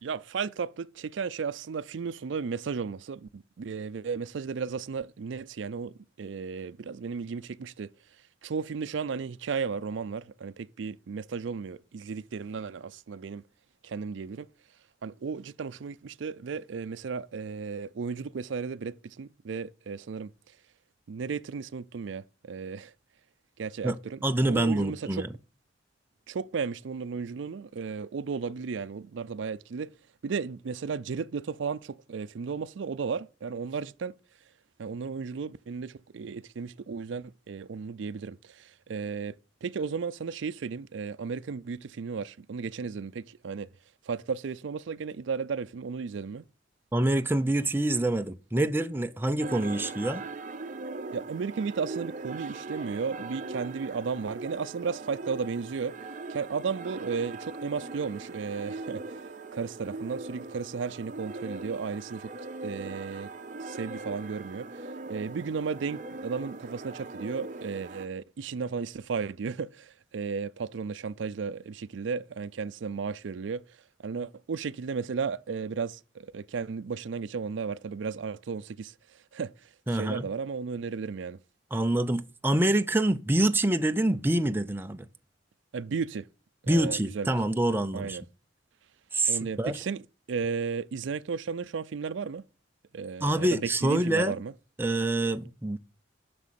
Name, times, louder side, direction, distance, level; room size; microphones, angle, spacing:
voice 1, 0.0-7.9 8.4-13.4 13.8-14.5 15.0-20.3 21.1-22.9 23.6-25.3 26.3-29.9 30.2-34.1 34.8-39.4 39.6-43.7 44.1-46.4 51.1-56.0 56.3-59.0 59.5-62.3 62.6-63.3 63.6-73.6 74.0-78.9 79.3-81.4 85.7-86.3 86.6-87.3 87.9-88.2 89.3-90.0 90.3-92.4 92.9-94.5, right 5 dB, 75° right, 0.4 m, -34 dB
voice 2, 24.2-25.3 46.9-50.2 79.9-80.3 81.7-85.1 86.7-88.2 89.1-89.8 93.2-94.3 94.8-95.8, right 1 dB, 10° right, 0.5 m, -26 dB
sound 1, 49.4-68.1, right 3 dB, 40° right, 0.8 m, -40 dB
7.7 x 6.0 x 7.4 m
head